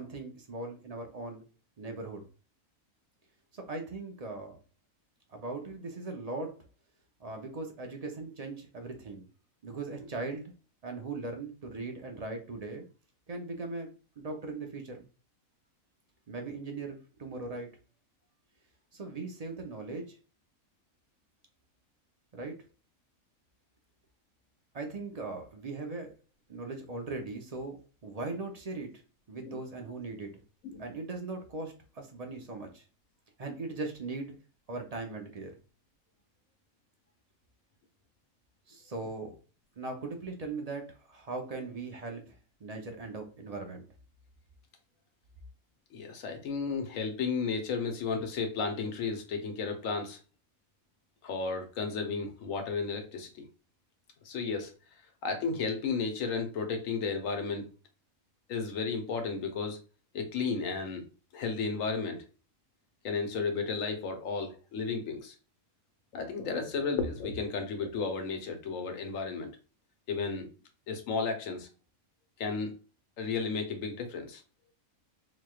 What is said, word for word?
something small in our own neighborhood. So I think uh, about it, this is a lot uh, because education change everything. Because a child and who learn to read and write today can become a doctor in the future, maybe engineer tomorrow, right? So we save the knowledge, right? I think uh, we have a knowledge already, so why not share it with those and who need it? And it does not cost us money so much, and it just need our time and care. So now, could you please tell me that how can we help nature and our environment? Yes, I think helping nature means you want to say planting trees, taking care of plants, or conserving water and electricity. So, yes, I think helping nature and protecting the environment is very important because a clean and healthy environment can ensure a better life for all living beings. I think there are several ways we can contribute to our nature, to our environment. Even small actions can really make a big difference.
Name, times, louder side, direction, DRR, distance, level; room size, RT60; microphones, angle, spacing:
voice 1, 0.0-1.4 1.8-2.3 3.5-4.6 5.3-6.5 7.2-9.3 9.6-10.5 10.8-12.8 13.3-15.1 16.3-17.7 18.9-20.2 22.3-22.6 24.7-26.1 26.5-29.0 29.3-30.3 30.8-32.8 33.4-34.3 34.7-35.6 38.7-39.4 39.8-42.3 42.6-43.8, right 3 dB, 40° right, 3 dB, 0.5 m, -39 dB
voice 2, 45.9-50.2 51.2-53.5 54.2-54.7 55.2-57.7 58.5-59.8 60.1-61.0 61.3-62.2 63.0-65.3 66.1-69.5 70.1-70.5 70.9-71.7 72.4-72.7 73.2-74.4, left 4 dB, 70° left, 6 dB, 1.2 m, -33 dB
4.0 x 3.1 x 2.3 m, 0.35 s
omnidirectional pair, 1.5 m